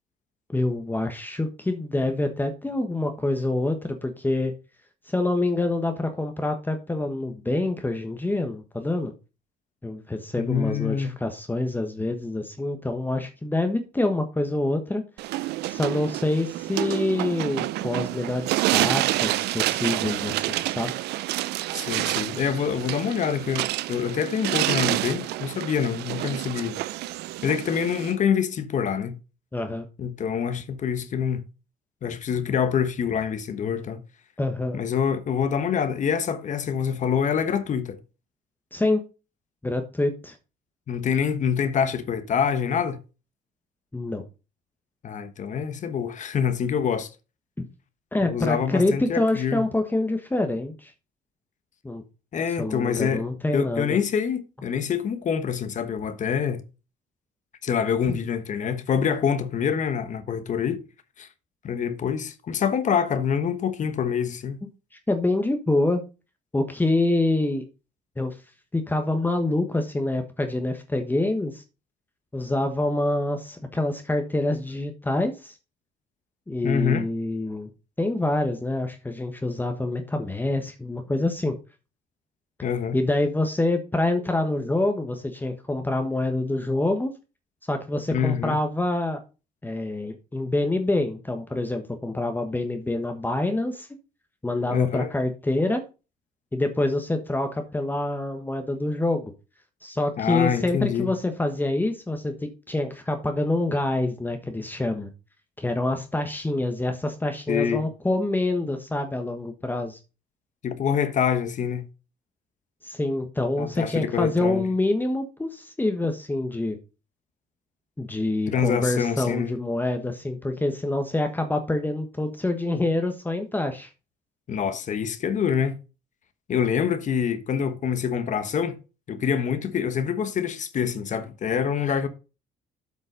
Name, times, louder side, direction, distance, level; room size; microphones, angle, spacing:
voice 1, 0.5-4.6 5.0-9.1 9.8-15.0 15.7-21.0 29.5-29.9 34.4-34.8 38.7-39.0 39.6-40.4 43.9-44.2 47.6-47.7 48.1-50.9 51.8-52.0 52.6-54.0 58.1-58.2 65.1-66.0 66.5-67.6 68.2-68.4 68.7-71.6 72.3-75.6 76.5-77.7 78.0-81.6 82.9-87.1 87.7-89.2 89.6-93.9 94.4-95.8 96.5-99.3 99.8-105.1 105.6-110.0 112.8-116.8 118.0-123.9, left 2 dB, 10° left, 1.2 m, -26 dB
voice 2, 10.4-11.1 21.7-26.8 27.4-29.1 30.0-31.4 32.0-34.0 34.7-38.0 40.9-43.0 45.0-47.1 48.2-49.6 52.3-53.2 53.5-56.6 57.6-60.8 61.2-61.3 61.6-64.6 76.6-77.0 82.6-83.0 88.1-88.6 94.7-95.1 100.2-101.1 107.5-107.9 110.6-111.9 113.6-114.6 118.5-119.5 124.5-125.7 126.5-128.8 129.1-132.1, left 7 dB, 45° left, 1.2 m, -26 dB
sound 1, 15.2-28.1, right 16 dB, 80° right, 0.5 m, -28 dB
8.0 x 5.4 x 5.1 m
cardioid pair, 110°, 17 cm